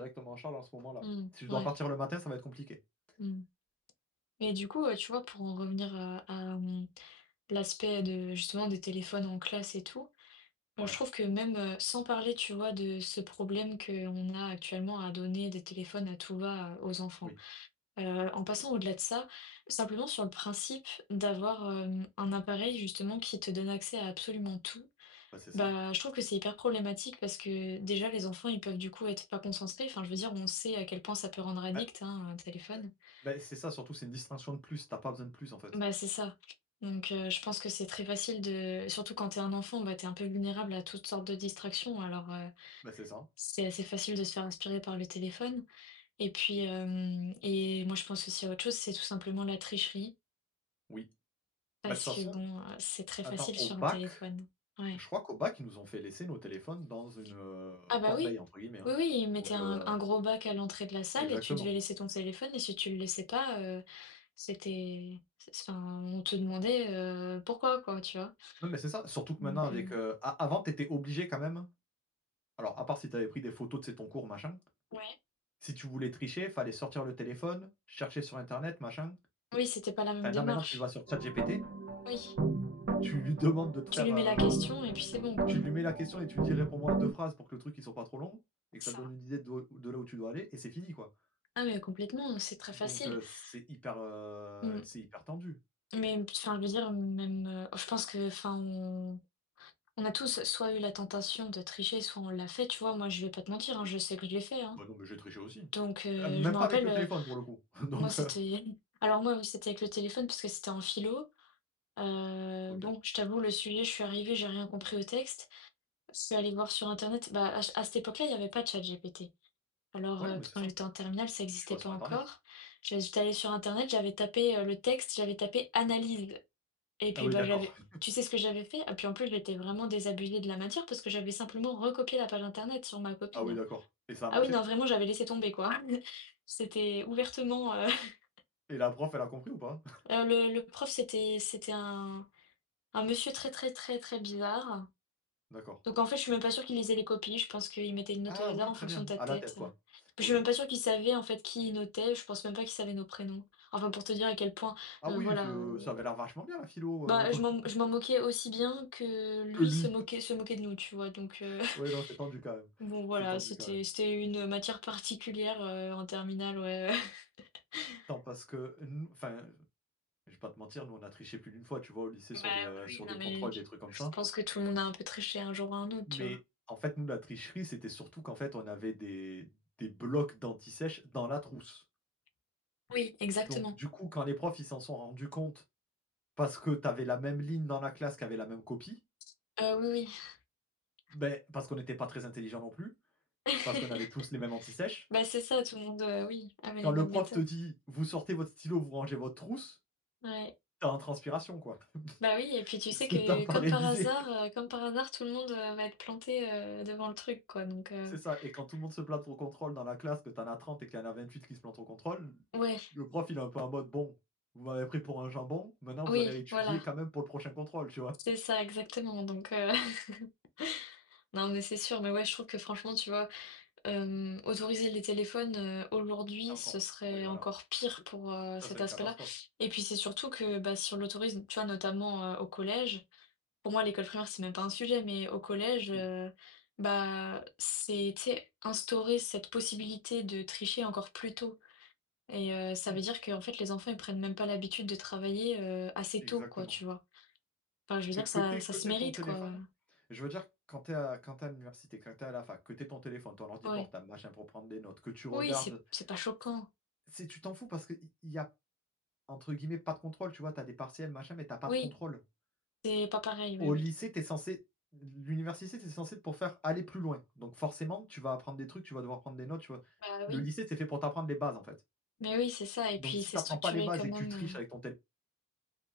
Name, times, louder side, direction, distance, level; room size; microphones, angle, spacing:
voice 1, 0.0-1.0 1.3-2.8 10.8-11.0 17.2-17.3 25.3-25.7 31.7-31.8 33.2-35.7 42.8-43.3 50.9-51.1 51.9-52.4 53.2-54.2 54.9-58.9 59.4-59.9 61.2-61.7 68.6-71.7 72.6-74.6 75.6-79.2 80.2-81.6 83.0-84.7 85.5-88.4 88.7-91.1 92.8-93.2 93.5-95.6 104.7-105.7 106.2-108.3 112.7-112.8 120.2-120.7 121.7-122.2 127.2-127.6 133.3-133.8 134.1-134.4 138.7-140.0 145.5-145.8 148.3-149.7 150.2-150.3 155.0-157.3 159.5-159.9 161.4-162.7 163.3-163.8 168.1-169.6 170.3-174.1 176.1-176.4 176.7-179.5 179.8-181.8 183.5-185.5 186.4-189.0 191.1-192.9 193.7-195.0 196.8-199.8 200.8-202.2 203.1-204.1 208.1-212.3 213.0-214.1 214.5-218.2 226.5-226.6 227.1-227.4 228.6-228.9 235.9-236.0 242.9-243.0 246.2-246.7 248.2-249.6 250.1-255.8 257.1-258.0 258.2-258.5 259.3-262.2 263.6-264.6 264.9-269.8 270.3-271.7 273.0-274.9, left 1 dB, 5° left, 0.7 m, -38 dB
voice 2, 1.0-1.7 3.2-3.4 4.4-7.2 7.5-10.4 10.8-17.7 18.0-25.3 25.5-33.3 35.7-36.3 36.8-42.8 43.4-50.1 51.8-54.5 54.8-55.0 57.9-58.3 58.8-65.2 65.5-68.6 69.4-69.9 74.9-75.1 79.5-80.8 82.1-82.3 84.0-85.6 88.8-89.1 91.6-93.4 94.6-94.9 95.9-99.2 99.6-99.7 100.0-104.8 105.7-107.1 108.0-108.7 109.0-111.3 112.0-115.7 116.1-119.3 119.9-126.4 127.0-127.7 128.0-133.6 134.3-138.2 140.1-142.3 142.9-144.9 145.8-149.7 150.2-155.9 157.1-162.1 162.8-168.1 172.3-173.5 173.9-176.4 182.9-183.7 189.6-190.4 193.5-194.1 195.1-197.4 200.2-200.5 202.2-208.2 212.5-212.9 216.1-216.8 218.3-220.3 220.6-221.0 221.3-233.0 233.6-241.9 242.3-247.0 247.9-249.7 253.6-253.9 255.3-256.7 261.6-261.9 262.8-263.8 270.0-270.4 272.2-274.6, left 5 dB, 80° left, 0.4 m, -35 dB
sound 1, 81.1-87.1, right 3 dB, 50° right, 0.5 m, -34 dB
2.8 x 2.3 x 2.3 m
head